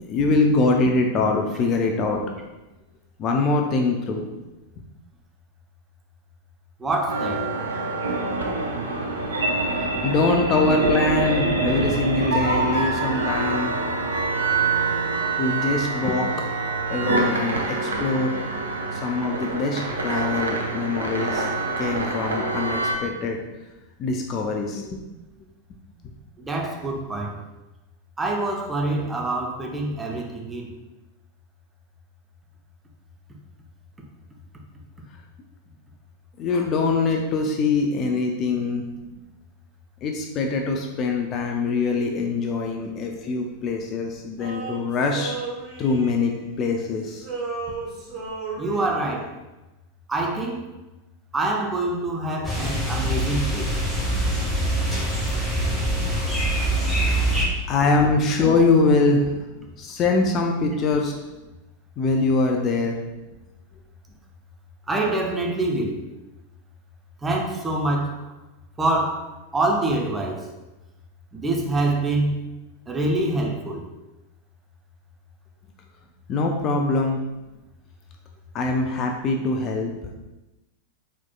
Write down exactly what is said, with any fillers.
You will got it, it all, figure it out. One more thing through. What's that? Don't overplan every single day. Leave some time to just walk around and explore. Some of the best travel memories came from unexpected discoveries. That's good point. I was worried about fitting everything in. You don't need to see anything. It's better to spend time really enjoying a few places than to I'm rush through sorry. many places. So You are sorry. right. I think I am going to have an amazing trip. I am sure you will send some pictures while you are there. I definitely will. Thanks so much for all the advice. This has been really helpful. No problem. I am happy to help.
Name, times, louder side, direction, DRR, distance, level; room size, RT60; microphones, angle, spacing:
voice 1, 0.0-2.3 3.2-4.2 9.7-13.7 15.4-16.3 16.9-18.3 18.9-21.5 21.8-23.4 24.0-25.0 36.4-38.8 40.0-45.4 45.8-47.2 56.9-57.2 57.7-59.3 59.8-61.1 62.0-63.0 76.3-77.2 78.5-79.9, left 3 dB, 30° left, 2 dB, 0.5 m, -23 dB
voice 2, 6.8-7.5 26.4-27.4 28.2-30.7 48.6-49.3 50.1-50.7 51.3-53.7 64.9-66.0 67.2-68.3 68.8-70.6 71.3-72.4 72.9-73.9, right 2 dB, 15° right, 0 dB, 0.7 m, -25 dB
sound 1, 7.1-23.0, right 3 dB, 70° right, 0.6 m, -25 dB
Male singing, 44.4-46.8 47.1-49.3, right 4 dB, 35° right, 1.1 m, -35 dB
sound 2, 52.4-57.5, right 1 dB, 5° left, 1.3 m, -24 dB
4.3 x 4.2 x 2.3 m, 1.0 s
figure-of-eight pair, 90°, 0 cm